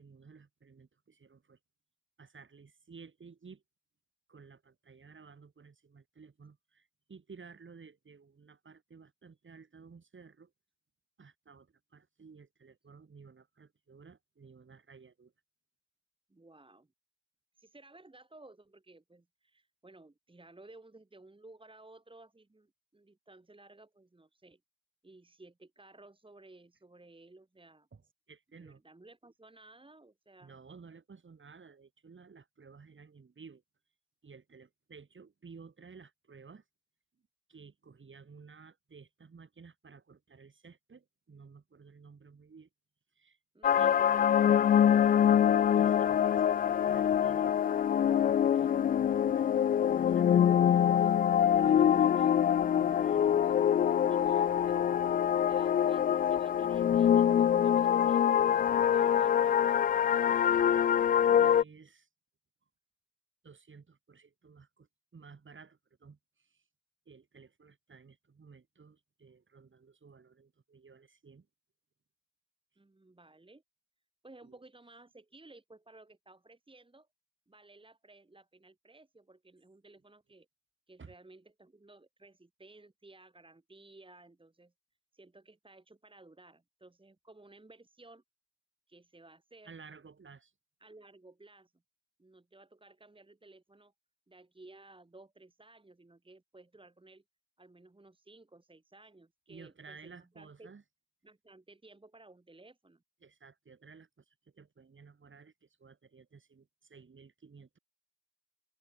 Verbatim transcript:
en uno de los experimentos que hicieron fue pasarle siete jeeps con la pantalla grabando por encima del teléfono y tirarlo desde una parte bastante alta de un cerro hasta otra parte y el teléfono ni una partidura ni una rayadura. Wow. Sí será verdad todo eso, porque pues, bueno, tirarlo de un, desde un lugar a otro así en distancia larga, pues no sé. Y siete carros sobre, sobre él, o sea, Este ¿de no. verdad no le pasó nada? O sea, No, no le pasó nada. De hecho, la- las pruebas eran en vivo. Y el teléfono, de hecho, vi otra de las pruebas que cogían una de estas máquinas para cortar el césped, no me acuerdo el nombre muy bien, y ujú, es doscientos por ciento más, cos- más barato, perdón. El teléfono está en estos momentos eh, rondando su valor en dos millones cien. mm, vale. Pues es un Y poquito más asequible y pues para lo que está ofreciendo vale la, pre- la pena el precio porque es un teléfono que, que realmente está haciendo resistencia, garantía, entonces siento que está hecho para durar. Entonces es como una inversión que se va a a hacer largo plazo. a largo plazo. No te va a tocar cambiar de teléfono de aquí a dos, tres años, sino que puedes durar con él al menos unos cinco o seis años, Y que otra pues de es las bastante, cosas, bastante tiempo para un teléfono. exacto, y otra de las cosas que te pueden enamorar es que su batería es de seis mil quinientos.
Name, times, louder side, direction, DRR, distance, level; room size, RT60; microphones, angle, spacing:
voice 1, 0.0-1.6 2.2-3.6 4.3-10.5 11.2-15.3 27.9-28.0 28.3-28.8 30.4-33.6 34.2-36.6 37.5-42.7 43.2-43.4 43.8-44.0 44.4-45.3 45.7-47.6 48.5-49.5 50.0-51.9 52.8-53.4 61.4-62.1 63.4-66.6 67.1-71.5 74.4-74.6 81.0-81.1 89.7-90.5 99.5-100.8 103.2-107.8, right 5 dB, 30° right, 7.5 m, -54 dB
voice 2, 16.3-16.9 17.6-24.6 25.0-27.9 28.5-30.6 43.5-44.2 51.5-54.9 55.3-60.9 72.8-73.6 74.2-77.1 77.5-80.5 80.9-84.7 85.1-88.2 88.9-89.7 90.8-91.7 92.2-93.9 94.3-97.2 97.6-100.7 101.2-103.0, right 2 dB, 15° right, 4.1 m, -56 dB
sound 1, 43.6-61.6, left 9 dB, 25° left, 0.4 m, -25 dB
open air
hypercardioid pair, 60°, 40 cm